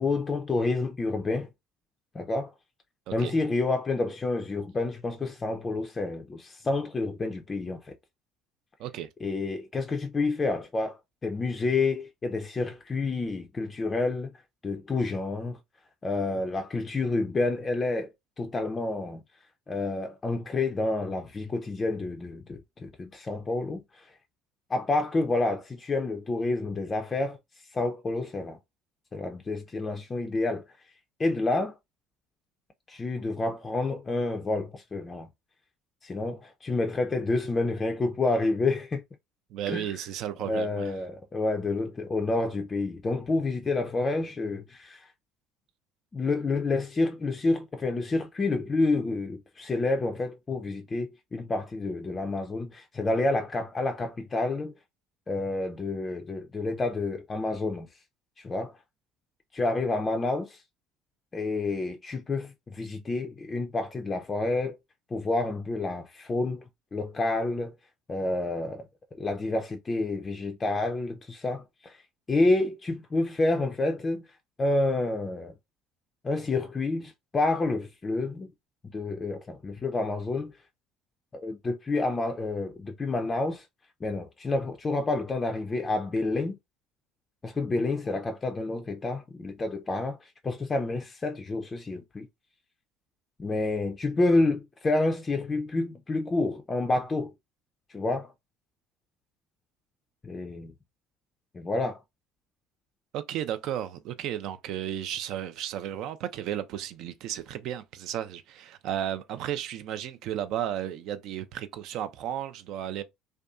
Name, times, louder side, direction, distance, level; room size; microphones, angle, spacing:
voice 1, 0.0-1.5 2.1-2.5 3.1-7.9 9.2-14.3 14.6-15.6 16.0-18.1 18.4-19.2 19.7-24.1 24.7-27.4 27.7-28.6 29.1-30.6 31.2-31.7 32.9-35.3 36.0-39.0 39.7-40.0 40.5-45.1 46.1-54.7 55.3-57.9 58.4-58.7 59.5-60.6 61.3-64.8 65.1-66.6 66.9-67.7 68.1-68.9 69.2-72.0 72.3-74.2 74.6-75.5 76.2-78.5 78.9-80.5 81.3-83.7 84.0-86.6 87.4-92.3 93.4-97.3 97.9-98.3 100.2-100.7 101.5-102.0, left 2 dB, 30° left, 0.3 m, -29 dB
voice 2, 39.5-40.9 103.1-113.0, right 11 dB, 60° right, 0.3 m, -34 dB
2.6 x 2.3 x 2.3 m
hypercardioid pair, 60°, 0 cm